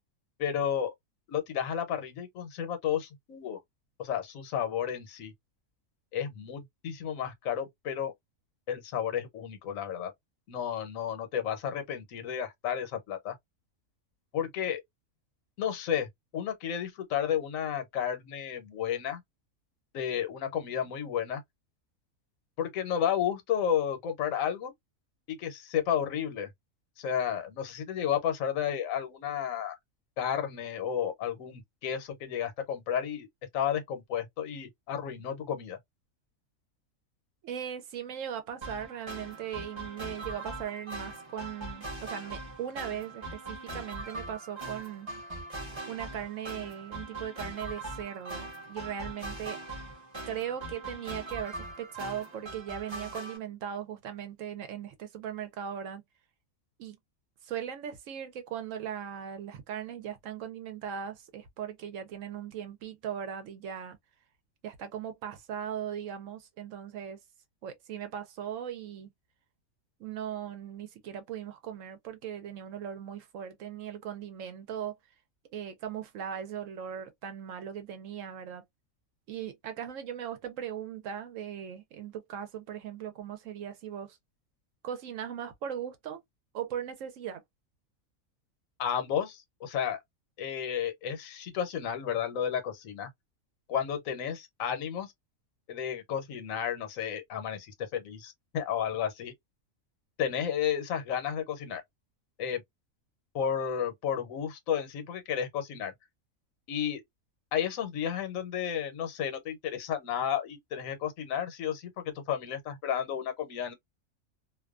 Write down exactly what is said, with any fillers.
pero lo tiras a la parrilla y conserva todo su jugo, o sea, su sabor en sí. Es muchísimo más caro, pero el sabor es único, la verdad. No, no, no te vas a arrepentir de gastar esa plata, porque, no sé, uno quiere disfrutar de una carne buena, de una comida muy buena, porque no da gusto comprar algo y que sepa horrible. O sea, no sé si te llegó a pasar de alguna carne o algún queso que llegaste a comprar y estaba descompuesto y arruinó tu comida. Eh, sí me llegó a pasar realmente y me llegó a pasar más con, o sea, me- una vez específicamente me pasó con una carne, un tipo de carne de cerdo y realmente creo que tenía que haber sospechado porque ya venía condimentado justamente en, en este supermercado, ¿verdad? Y suelen decir que cuando la- las carnes ya están condimentadas es porque ya tienen un tiempito, ¿verdad? Y ya ya está como pasado, digamos. Entonces, pues sí me pasó y no, ni siquiera pudimos comer porque tenía un olor muy fuerte, ni el condimento eh, camuflaba ese olor tan malo que tenía, ¿verdad? Y acá es donde yo me hago esta pregunta de, en tu caso, por ejemplo, ¿cómo sería si vos cocinas más por gusto o por necesidad? A ambos, o sea, eh, es situacional, ¿verdad? Lo de la cocina. Cuando tenés ánimos de cocinar, no sé, amaneciste feliz o algo así, tenés esas ganas de cocinar. eh, por, por gusto en sí, porque querés cocinar. Y hay esos días en donde, no sé, no te interesa nada y tenés que cocinar sí o sí porque tu familia está esperando una comida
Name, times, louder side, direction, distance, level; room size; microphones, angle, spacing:
voice 1, 0.4-0.9 1.3-3.6 4.0-5.3 6.1-8.1 8.7-10.1 10.5-13.3 14.3-14.8 15.6-16.1 16.3-19.2 19.9-21.4 22.6-24.7 25.3-26.5 27.0-29.8 30.2-33.3 33.5-35.8 88.8-90.0 90.4-93.1 93.7-95.1 95.7-99.3 100.2-101.8 102.4-102.6 103.3-105.9 106.7-107.0 107.5-113.7, left 9 dB, 75° left, 1.1 m, -32 dB
voice 2, 37.4-45.1 45.9-49.6 50.3-56.0 56.8-57.0 57.4-64.0 64.6-67.2 67.6-69.1 70.0-75.0 75.5-78.6 79.3-84.2 84.8-86.2 86.5-87.4, right 9 dB, 70° right, 0.9 m, -38 dB
sound 1, 38.6-53.4, right 2 dB, 25° right, 0.6 m, -41 dB
2.5 x 2.2 x 2.3 m
omnidirectional pair, 1.4 m